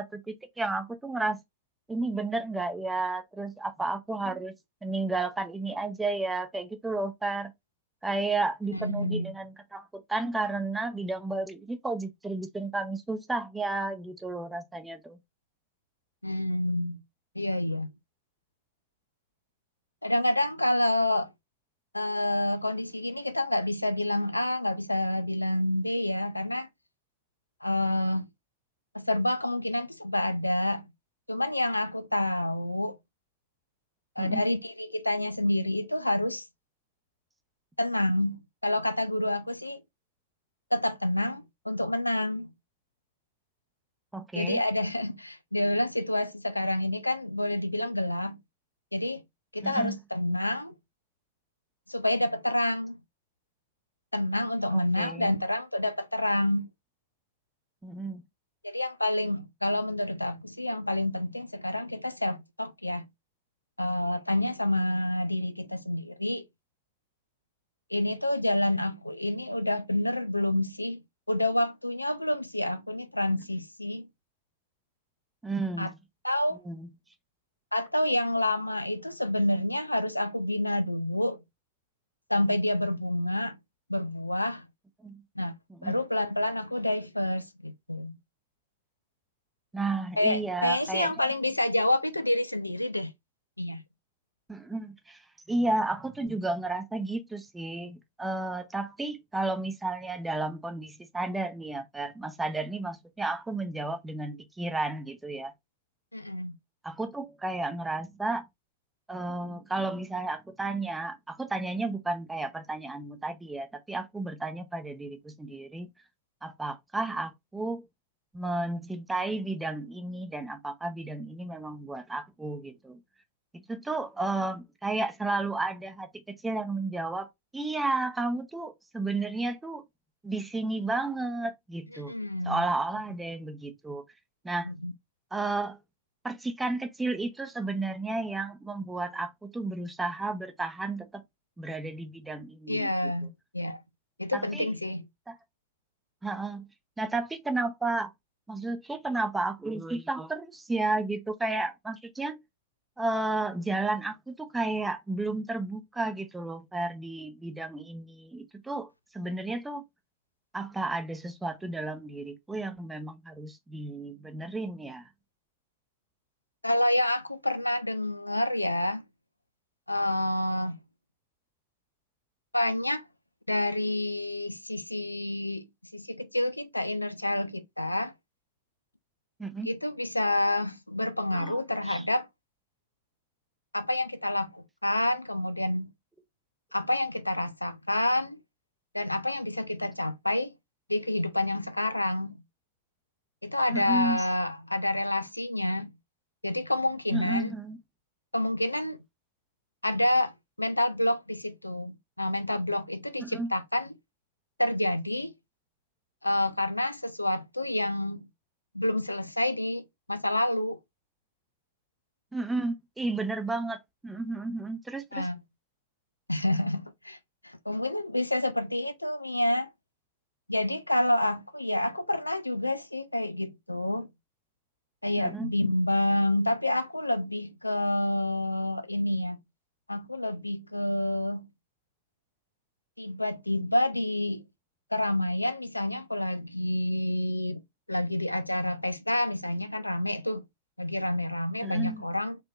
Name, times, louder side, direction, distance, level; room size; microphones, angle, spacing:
voice 1, 0.0-1.4 1.9-4.5 4.8-7.5 8.0-15.2 34.2-34.4 44.1-44.6 49.6-50.0 54.7-55.3 57.8-58.2 75.4-76.0 76.6-76.9 85.0-85.2 85.8-86.0 89.7-91.3 94.5-95.2 95.5-105.5 106.8-108.4 109.1-115.9 116.4-117.8 118.3-123.0 123.7-127.3 127.5-129.8 130.2-132.1 132.4-134.0 134.4-134.7 135.3-135.8 136.2-141.2 141.6-143.1 144.3-144.7 145.3-145.4 146.2-146.7 147.0-148.1 148.5-152.4 153.0-159.8 160.5-165.1 179.4-179.7 181.3-181.6 181.9-182.0 193.7-194.2 197.1-197.8 203.2-203.5 212.3-215.3 225.2-225.5 241.6-242.0, right 2 dB, 10° right, 0.6 m, -32 dB
voice 2, 8.8-9.3 16.2-17.0 17.4-17.9 20.0-21.3 21.9-26.7 27.6-28.3 28.9-30.8 31.3-33.0 34.2-36.4 37.8-39.8 40.7-42.5 44.4-48.4 48.9-49.2 49.5-50.7 51.9-53.0 54.1-56.7 58.6-63.1 63.8-66.4 67.9-71.0 71.3-74.1 75.8-75.9 76.2-76.6 77.7-81.4 82.3-83.6 83.9-84.7 85.4-85.5 85.8-88.2 90.2-93.1 93.6-93.8 106.1-106.6 131.9-132.6 134.7-134.9 142.7-143.8 144.2-145.0 166.6-169.0 169.9-170.8 172.5-173.0 173.5-175.7 175.9-178.1 179.7-182.3 183.7-185.9 186.7-188.4 188.9-190.5 190.9-192.4 193.4-195.9 196.4-197.5 198.3-199.0 199.8-204.0 204.6-205.3 206.2-208.3 208.7-210.8 215.1-215.4 216.3-217.2 217.4-219.7 220.5-224.1 225.0-229.4 229.9-231.5 233.0-234.4 234.9-237.6 237.9-240.4 240.8-242.4, left 1 dB, 85° left, 0.3 m, -28 dB
4.5 x 2.8 x 2.3 m
figure-of-eight pair, 90°, 0 cm